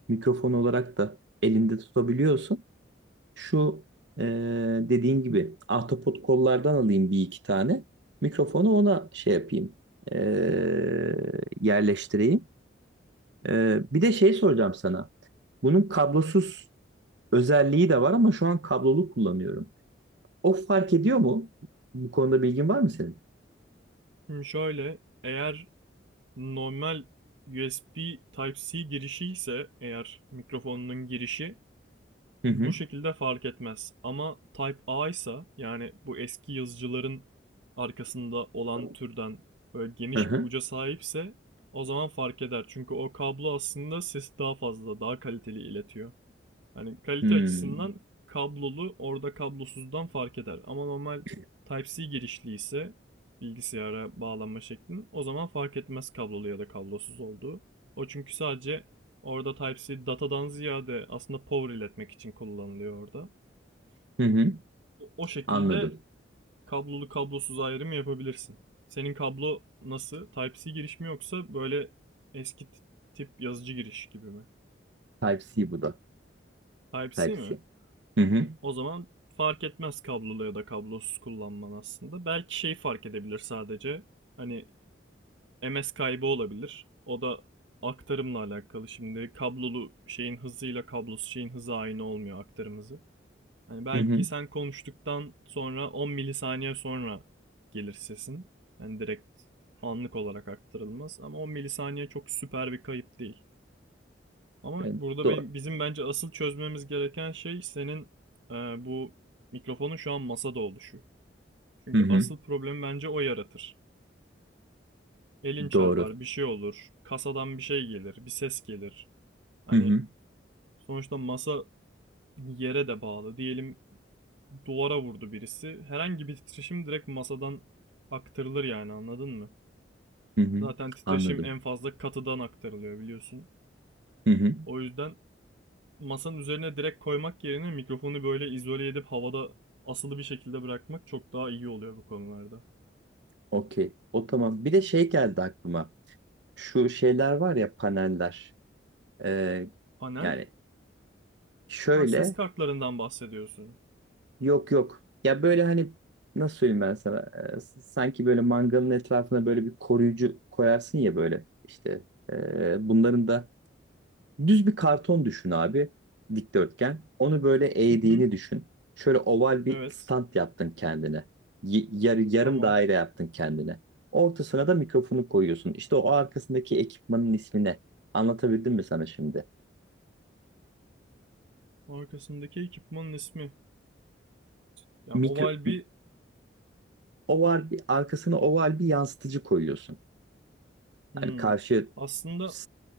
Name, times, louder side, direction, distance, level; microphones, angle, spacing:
voice 1, 0.1-1.2 1.4-2.6 3.4-3.8 4.2-7.8 8.2-9.7 10.1-12.4 13.4-15.1 15.6-16.6 17.3-19.7 20.4-21.5 21.9-23.1 32.4-32.7 40.1-40.5 47.2-47.7 51.3-51.4 64.2-64.6 65.5-65.9 75.2-75.9 77.2-77.3 78.2-78.6 93.9-94.2 104.8-105.0 105.2-105.4 111.9-112.3 115.7-116.1 119.7-120.1 130.4-130.7 131.1-131.5 134.3-134.7 143.5-145.9 146.6-148.5 149.2-149.7 150.2-150.4 151.7-152.3 154.4-155.0 155.2-155.9 156.4-157.6 158.0-161.4 161.8-162.0 162.3-163.5 164.4-165.9 166.3-168.6 169.0-169.8 170.1-171.2 171.6-173.8 174.1-177.8 178.1-179.4 185.1-185.7 187.3-189.9 191.2-191.9, right 2 dB, 70° right, 1.0 m, -25 dB
voice 2, 24.3-25.7 26.4-27.1 27.5-31.5 32.5-37.3 37.8-39.4 39.7-41.4 41.7-46.1 46.7-48.0 48.3-51.2 51.7-52.9 53.4-57.6 58.0-58.8 59.2-63.3 65.0-65.9 66.7-68.6 68.9-71.9 72.3-72.7 73.2-74.5 76.9-77.5 78.6-79.1 79.4-84.0 84.4-84.7 85.6-87.4 87.8-93.0 93.7-97.2 97.7-98.4 98.8-99.2 99.8-103.4 104.6-108.1 108.5-109.1 109.5-111.0 111.9-113.7 115.4-119.0 119.7-119.9 120.9-121.6 122.4-123.8 124.5-127.6 128.1-129.5 130.6-133.5 134.7-135.2 136.0-139.5 139.9-142.6 150.0-150.4 151.9-153.8 168.0-168.2 169.7-169.9 172.4-172.7 181.9-183.5 185.1-185.8 191.1-191.5 192.0-192.5, right 3 dB, 90° right, 1.9 m, -34 dB
head